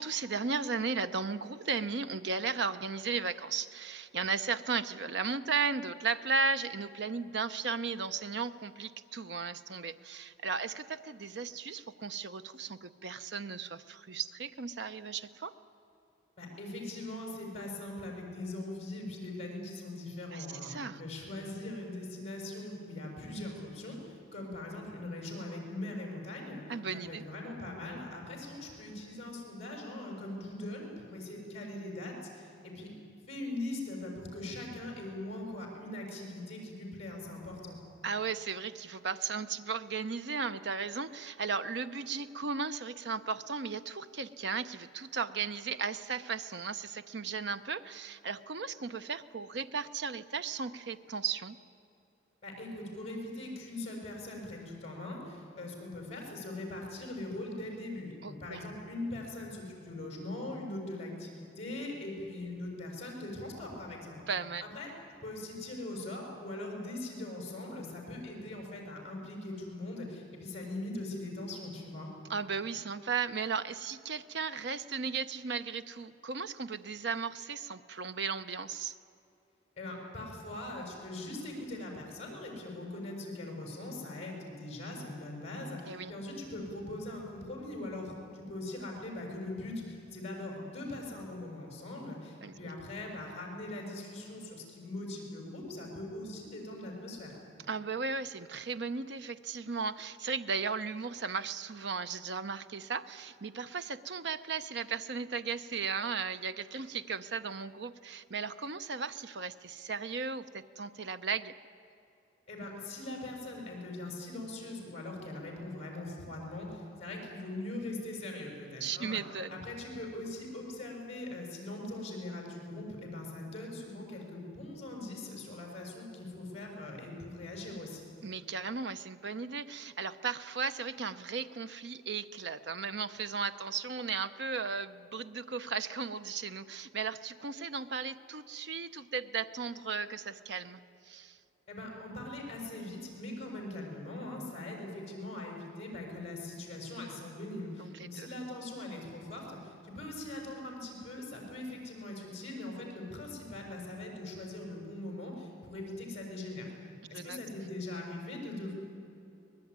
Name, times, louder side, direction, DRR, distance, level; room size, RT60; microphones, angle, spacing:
voice 1, 0.0-15.5 20.3-21.0 26.7-27.2 38.0-51.6 58.2-58.6 64.3-64.6 72.3-78.9 85.8-86.1 92.4-92.5 97.7-111.5 118.8-119.6 128.2-141.4 147.8-148.3 157.1-157.4, right 5 dB, 60° right, 12 dB, 0.7 m, -35 dB
voice 2, 16.4-26.6 26.9-32.9 33.3-37.8 52.4-64.2 64.6-72.1 79.8-97.4 112.5-119.2 119.5-128.1 141.7-156.7 157.1-158.7, left 2 dB, 35° left, 1 dB, 6.1 m, -41 dB
24.0 x 19.5 x 9.5 m, 2.7 s
head